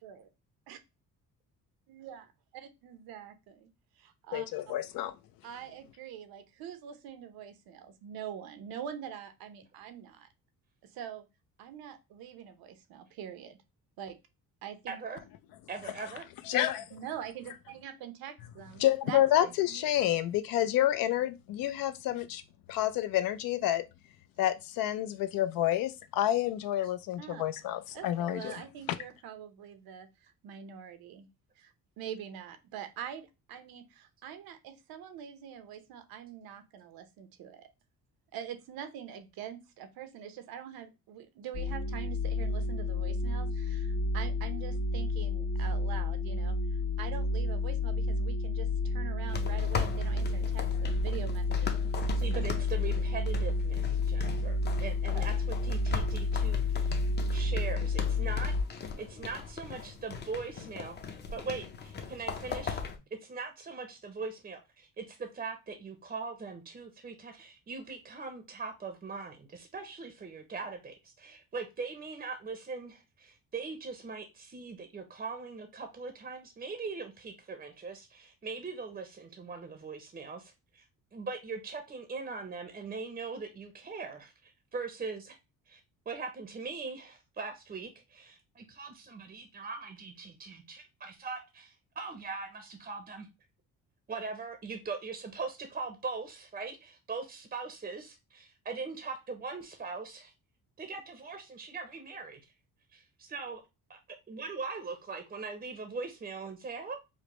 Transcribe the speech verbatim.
Right. Yeah, exactly. Um, to a voicemail. I agree. Like, who's listening to voicemails? No one. No one that I, I mean, I'm not. So I'm not leaving a voicemail, period. Like, I think. Ever? Ever, ever? No, no, I can just hang up and text them. Jennifer, that's, that's a shame because your ener- you have so much positive energy that that sends with your voice. I enjoy listening oh, to voicemails. Okay, I really well, do. I think you're probably the minority. Maybe not, but I, I mean, I'm not, if someone leaves me a voicemail, I'm not going to listen to it. It's nothing against a person. It's just, I don't have, do we have time to sit here and listen to the voicemails? I, I'm just thinking out loud, you know, I don't leave a voicemail because we can just turn around right away if they don't answer a text or video message. See, but it's the repetitiveness, Jennifer, and, and that's what D T D two shares. It's not, it's not so much the voicemail, but wait, can I finish? It's not so much the voicemail. It's the fact that you call them two, three times. You become top of mind, especially for your database. Like, they may not listen. They just might see that you're calling a couple of times. Maybe it'll pique their interest. Maybe they'll listen to one of the voicemails. But you're checking in on them, and they know that you care. Versus what happened to me last week. I called somebody. They're on my D T two too. I thought, oh, yeah, I must have called them. Whatever. You go, you're supposed to call both, right? Both spouses. I didn't talk to one spouse. They got divorced and she got remarried. So uh, what do I look like when I leave a voicemail and say, oh,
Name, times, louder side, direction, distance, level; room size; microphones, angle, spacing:
voice 1, 1.9-3.7 4.0-4.5 5.4-10.3 10.8-11.3 11.6-13.6 14.0-14.2 14.6-15.0 16.9-19.8 27.2-27.4 27.9-31.3 31.6-37.7 38.3-46.6 47.0-51.8 52.3-53.0 55.1-55.3, right 9 dB, 90° right, 0.8 m, -44 dB
voice 2, 4.3-5.1 16.5-16.8 18.8-22.4 22.7-23.8 24.4-28.5, left 12 dB, 75° left, 0.5 m, -29 dB
voice 3, 14.9-15.2 15.7-16.2 52.1-56.9 57.3-58.5 59.0-60.9 61.3-61.7 62.1-62.8 63.2-80.8 81.1-85.4 85.7-85.8 86.1-93.3 94.1-100.3 100.8-102.4 102.9-103.6 103.9-104.0 104.3-107.1, right 4 dB, 25° right, 0.6 m, -41 dB
sound 1, 41.5-58.6, left 2 dB, 45° left, 1.3 m, -30 dB
sound 2, 49.3-63.0, left 5 dB, 30° left, 0.6 m, -39 dB
4.9 x 2.0 x 2.9 m
cardioid pair, 145°, 35 cm